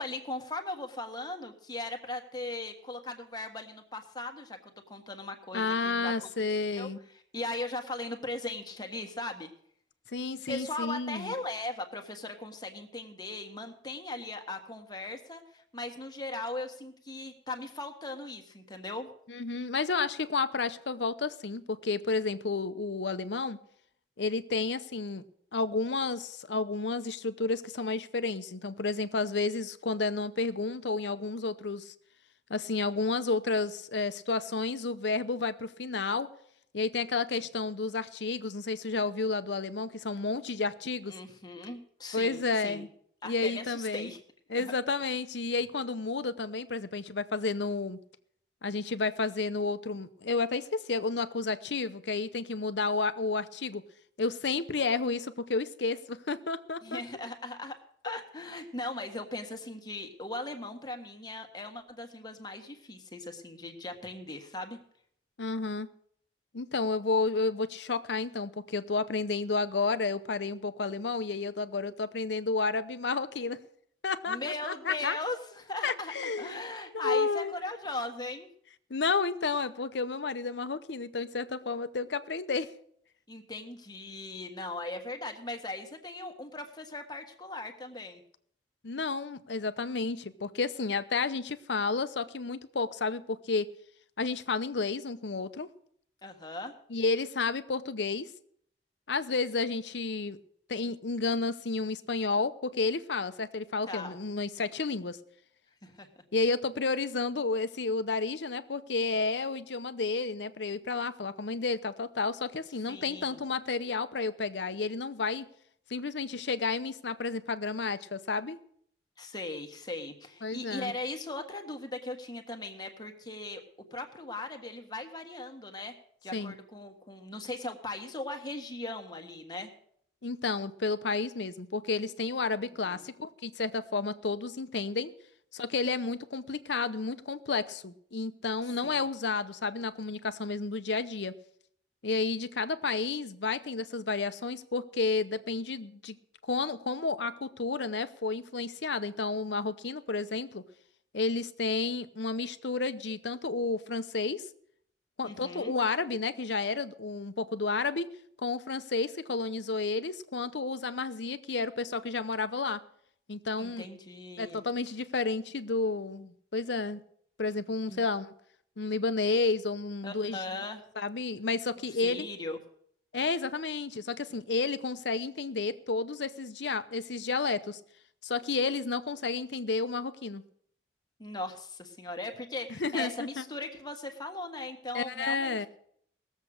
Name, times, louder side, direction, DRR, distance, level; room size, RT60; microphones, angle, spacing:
voice 1, 0.0-6.1 6.4-9.5 10.5-19.1 41.1-42.8 43.2-44.2 44.5-44.7 56.8-57.8 58.0-64.8 74.3-78.5 83.3-88.2 96.2-96.7 103.9-104.1 105.8-106.1 112.9-113.4 119.2-123.6 123.9-125.9 126.2-129.7 132.7-133.0 138.8-139.0 155.2-155.7 163.6-164.6 167.9-168.0 170.0-170.8 171.9-172.6 181.2-185.7, left 2 dB, 25° left, 4 dB, 1.4 m, -39 dB
voice 2, 5.5-7.0 10.1-11.3 19.3-23.6 24.2-25.2 25.5-31.9 32.5-36.3 36.7-41.1 42.1-42.9 43.2-44.1 44.5-48.0 48.6-53.8 54.2-57.0 65.4-65.9 66.5-73.6 74.0-75.2 75.8-76.6 76.9-77.5 78.9-82.7 88.8-93.7 94.2-95.7 96.9-98.3 99.1-100.4 100.7-105.2 106.3-115.5 115.9-118.6 120.4-120.9 126.3-126.5 130.2-135.1 135.5-141.3 142.0-146.2 146.4-150.6 151.1-154.5 155.2-158.1 158.4-162.8 163.3-163.9 164.4-167.0 167.4-168.3 168.8-170.4 171.0-172.3 173.1-177.8 178.2-180.4 182.7-183.1 183.4-183.5 184.9-185.7, left 4 dB, 85° left, 12 dB, 0.8 m, -31 dB
18.5 x 7.4 x 6.5 m, 0.66 s
head